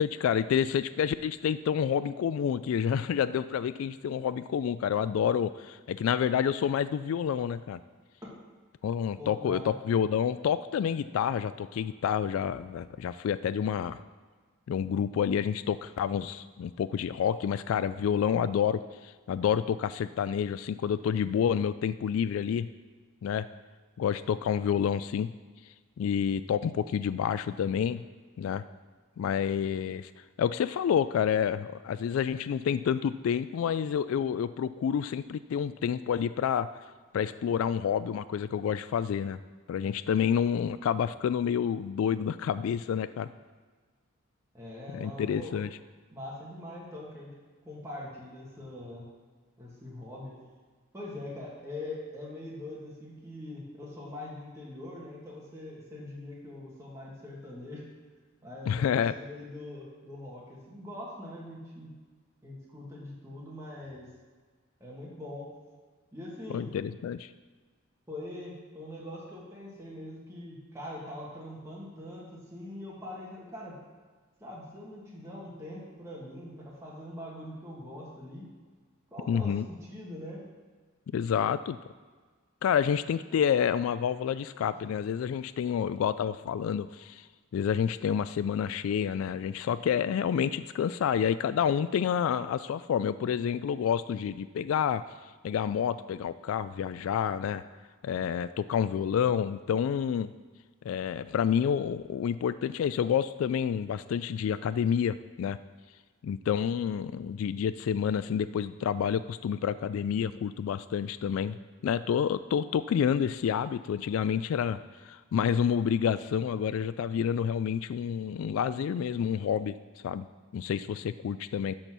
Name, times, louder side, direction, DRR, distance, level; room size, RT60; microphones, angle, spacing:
voice 1, 0.0-7.8 8.8-14.0 14.7-22.7 23.2-23.5 24.0-25.3 26.0-28.0 28.4-28.6 29.2-30.1 30.4-36.7 37.1-39.4 39.7-43.3 44.9-45.7 58.7-59.1 66.5-67.3 79.3-79.6 81.1-81.8 82.6-87.3 87.5-95.0 95.4-97.6 98.0-100.3 100.8-105.6 106.2-111.6 111.8-119.8 120.0-120.2 120.5-121.7, left 8 dB, 85° left, 15 dB, 0.3 m, -29 dB
voice 2, 9.2-9.7 44.5-45.6 46.1-47.3 47.6-49.1 49.6-50.3 50.9-57.9 58.4-61.9 62.4-64.1 64.8-65.5 66.1-66.7 68.1-73.8 74.4-78.5 79.1-79.6 79.8-80.4 84.7-84.9, left 1 dB, 15° right, -5 dB, 1.8 m, -42 dB
12.0 x 4.3 x 6.1 m, 1.5 s
head